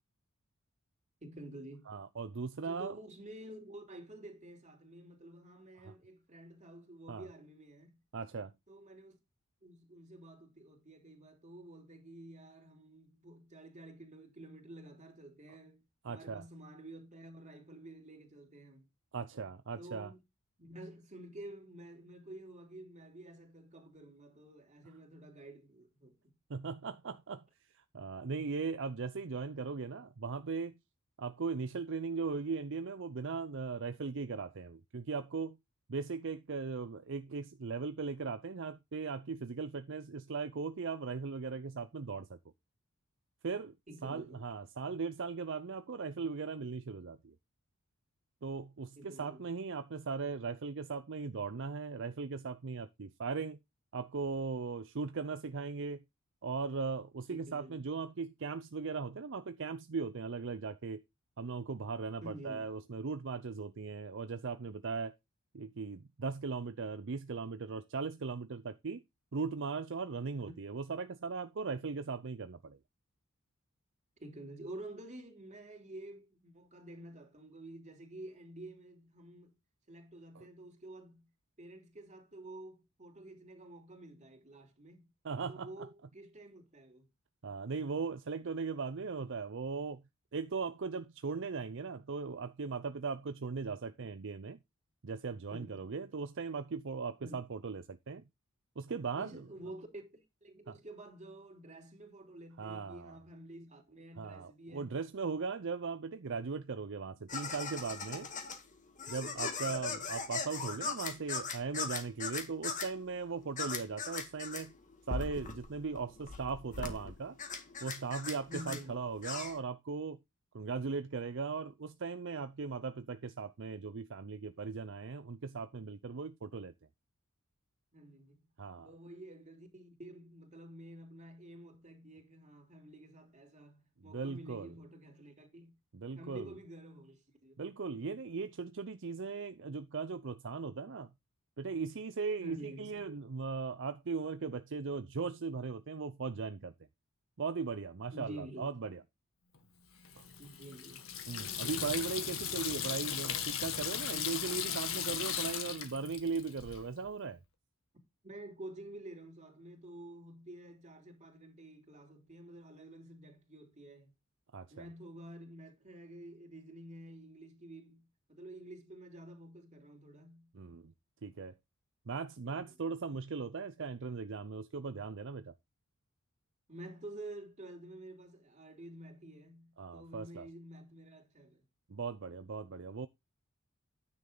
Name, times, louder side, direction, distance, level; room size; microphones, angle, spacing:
voice 1, 1.2-1.9 2.6-8.0 8.7-9.2 9.6-18.9 19.8-20.2 20.6-26.3 43.9-44.4 49.0-49.5 57.3-57.8 62.2-62.7 74.2-79.5 79.9-81.3 81.6-85.0 85.5-87.1 95.5-95.9 97.2-97.4 99.2-105.0 118.5-119.0 127.9-128.4 128.8-135.7 136.1-137.6 142.4-142.9 148.1-148.8 150.4-151.1 158.2-164.1 164.7-170.5 172.4-172.8 176.7-181.6, right 1 dB, 35° right, 3.1 m, -50 dB
voice 2, 1.9-3.0 5.8-5.9 7.1-7.3 8.1-8.5 16.0-16.4 19.1-20.1 26.5-27.4 27.7-30.8 31.2-35.6 35.9-42.4 43.4-43.7 44.0-47.3 48.4-53.6 53.9-56.0 56.4-61.0 61.4-65.1 65.5-69.0 69.3-72.8 80.3-80.4 85.2-85.7 87.4-90.0 90.3-94.6 95.0-98.2 98.8-99.4 100.7-100.8 102.6-103.2 104.2-108.3 109.1-114.7 115.1-117.4 117.8-120.2 120.5-126.7 128.6-128.9 134.0-134.7 135.9-136.5 137.6-141.1 141.6-146.7 147.4-149.0 150.2-150.3 151.3-157.4 164.5-164.9 170.5-170.9 171.2-171.5 172.1-175.5 179.8-180.5 181.9-183.1, right 4 dB, 60° right, 0.6 m, -38 dB
sound 1, 107.3-119.6, left 5 dB, 35° left, 1.9 m, -40 dB
Water tap faucet / Sink (filling or washing), 150.0-156.8, left 8 dB, 65° left, 1.8 m, -37 dB
9.8 x 6.8 x 3.8 m
head